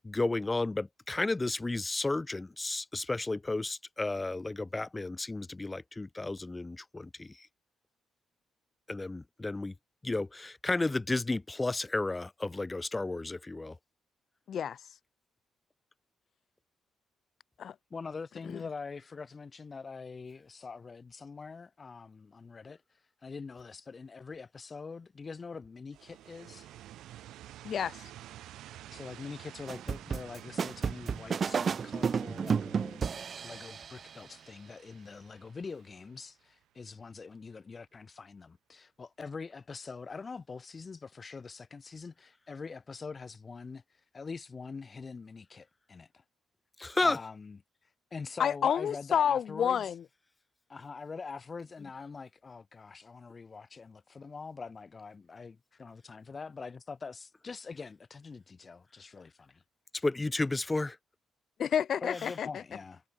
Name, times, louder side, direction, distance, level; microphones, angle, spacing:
voice 1, 0.0-7.4 8.9-9.7 10.0-13.8 46.8-47.2 60.0-61.0, left 2 dB, 20° left, 0.5 m, -32 dB
voice 2, 14.5-14.9 17.6-17.7 27.6-28.1 48.4-50.0 61.6-62.5, left 8 dB, 60° left, 1.3 m, -29 dB
voice 3, 17.9-22.8 23.2-26.7 28.9-33.1 33.4-43.8 44.1-46.2 47.0-47.6 48.1-49.9 50.7-59.6 62.0-63.0, left 4 dB, 35° left, 4.2 m, -44 dB
sound 1, 25.9-36.6, right 13 dB, 80° right, 3.7 m, -51 dB
sound 2, 29.7-34.0, right 6 dB, 45° right, 0.7 m, -32 dB
cardioid pair, 90°, 0 cm